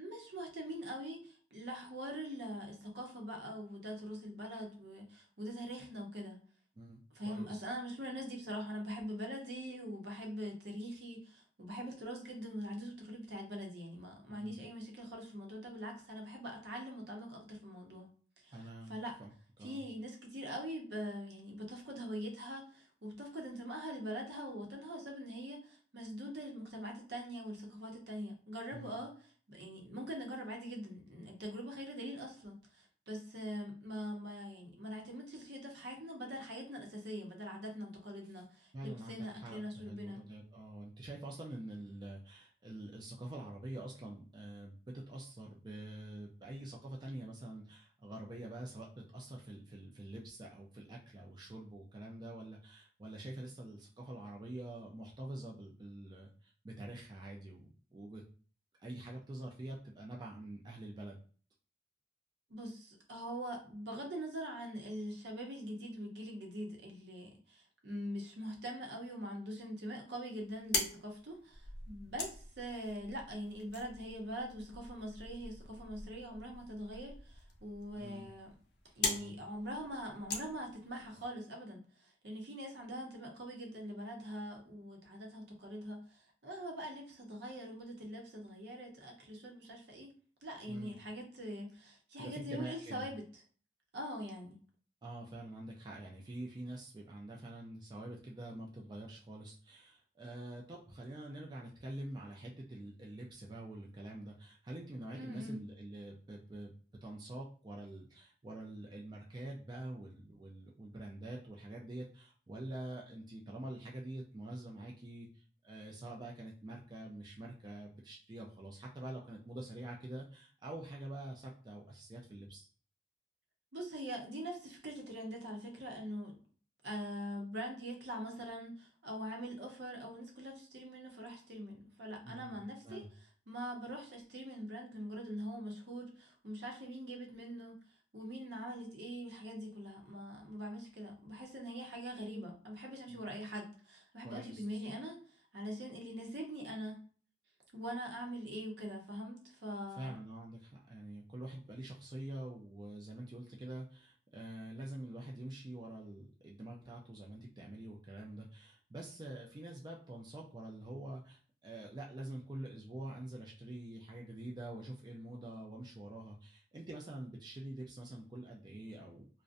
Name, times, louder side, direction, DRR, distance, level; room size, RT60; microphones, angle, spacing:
voice 1, 0.0-6.4 7.1-18.1 18.4-18.6 18.9-19.1 19.6-29.1 29.5-40.2 62.5-78.5 79.0-90.1 90.4-93.2 93.9-94.6 105.2-105.6 123.7-126.4 126.8-133.0 133.5-137.8 138.1-145.2 145.5-147.0 147.7-150.2, equal, 70° right, 1 dB, 0.7 m, -43 dB
voice 2, 7.3-7.6 14.3-14.6 18.5-19.3 19.6-19.8 28.7-28.9 38.7-58.2 58.8-61.2 78.0-78.3 79.0-79.4 90.7-90.9 92.2-93.0 95.0-106.7 107.0-122.7 132.2-132.6 132.8-133.1 143.1-143.2 144.2-144.6 149.9-169.3, right 1 dB, 25° right, -2 dB, 0.3 m, -46 dB
sound 1, 70.3-81.3, left 3 dB, 65° left, 0.5 m, -43 dB
2.5 x 2.1 x 2.5 m, 0.42 s
head